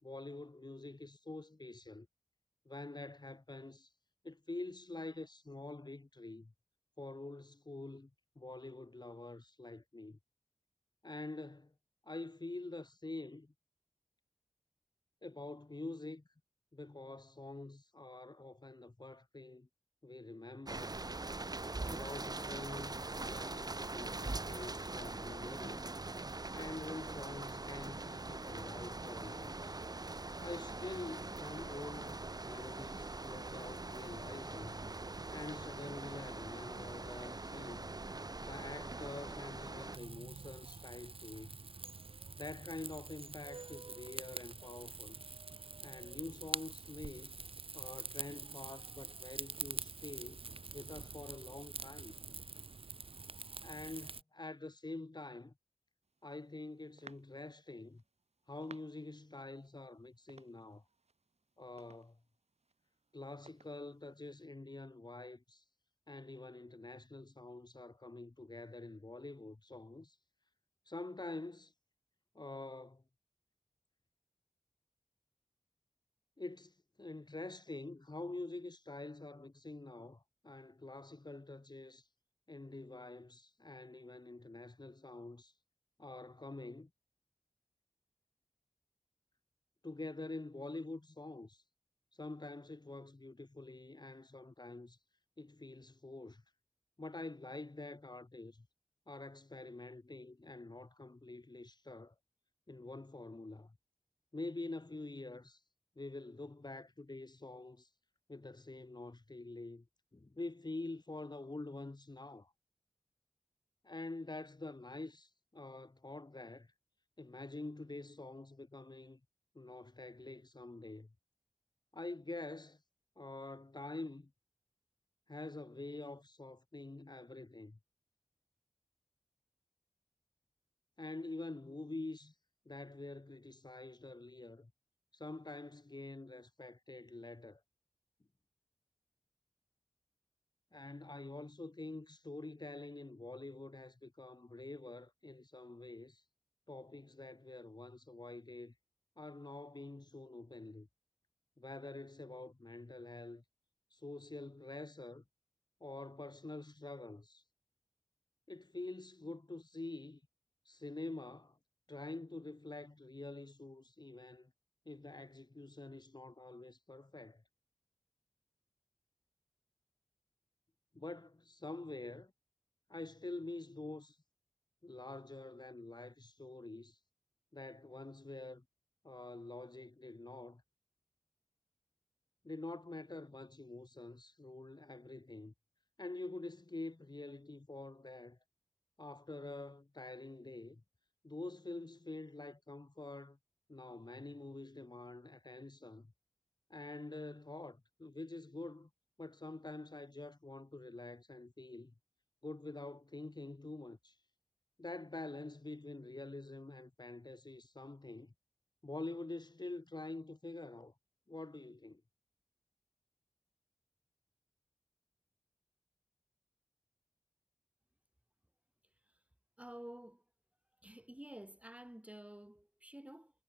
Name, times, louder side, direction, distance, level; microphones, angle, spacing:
voice 1, 0.0-2.1 2.7-3.9 4.2-6.5 7.0-8.1 8.4-10.2 11.0-11.7 12.0-13.5 15.2-16.2 16.7-19.7 20.0-21.0 21.9-25.8 26.5-29.8 30.4-32.2 32.4-34.9 35.3-37.9 38.4-41.6 42.4-45.2 45.8-47.4 47.7-50.4 50.7-52.2 53.6-55.5 56.2-58.0 58.5-60.8 61.6-62.2 63.1-65.6 66.1-70.2 70.9-71.7 72.4-73.0 76.4-82.1 82.5-85.5 86.0-86.9 89.8-91.6 92.1-95.0 95.4-96.4 97.0-98.7 99.1-102.2 102.7-103.8 104.3-105.6 106.0-107.9 108.3-109.9 110.1-112.5 113.8-116.7 117.2-119.2 119.6-121.1 121.9-122.8 123.2-124.3 125.3-127.8 131.0-132.3 132.7-134.7 135.1-137.6 140.7-146.2 146.7-148.7 149.2-150.9 151.6-153.4 153.9-155.2 155.8-157.4 158.5-160.2 160.7-161.6 161.9-164.5 164.9-167.4 170.9-172.3 172.9-174.2 174.8-177.0 177.5-178.6 179.0-180.6 182.4-185.5 186.0-188.4 189.0-190.8 191.2-193.4 193.7-196.1 196.7-198.9 199.2-201.9 202.4-204.2 204.8-208.3 208.8-210.9 211.3-212.0, left 2 dB, 40° left, 3.5 m, -47 dB
sound 1, 20.7-40.0, right 2 dB, 40° right, 1.3 m, -43 dB
Rain / Fire, 39.9-54.2, right 4 dB, 60° right, 1.1 m, -46 dB
sound 2, 56.0-64.5, right 4 dB, 85° right, 7.6 m, -63 dB
voice 2, 219.6-220.2 220.8-223.3, right 1 dB, 10° right, 7.5 m, -51 dB
wide cardioid pair, 75°, 11 cm